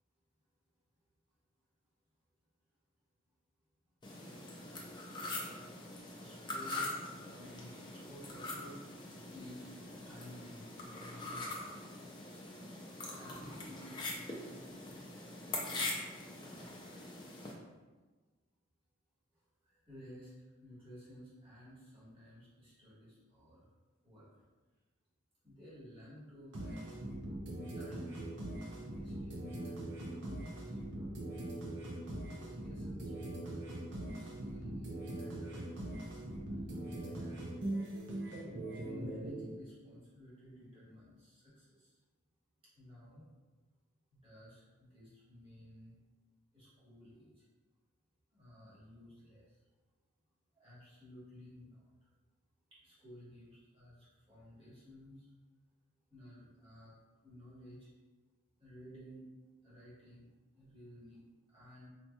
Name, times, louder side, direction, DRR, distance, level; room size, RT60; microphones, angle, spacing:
sound 1, 4.0-17.5, left 2 dB, 20° left, 0.4 m, -43 dB
voice 1, 6.2-6.9 7.2-8.8 9.3-9.7 10.1-11.9 12.4-12.6 12.9-15.0 19.3-23.7 24.0-24.4 25.4-27.2 27.7-29.9 30.2-36.0 36.5-36.7 36.9-37.4 38.8-42.0 42.7-43.3 44.1-46.0 46.5-47.4 48.3-49.7 50.5-52.1 52.7-55.3 56.1-56.9 57.2-57.9 58.6-59.3 59.6-60.3 60.5-61.2 61.5-61.9, left 1 dB, 25° right, -9 dB, 1.3 m, -55 dB
sound 2, 26.5-39.4, right 1 dB, 55° right, 0.6 m, -41 dB
4.1 x 2.8 x 2.2 m, 1.3 s
head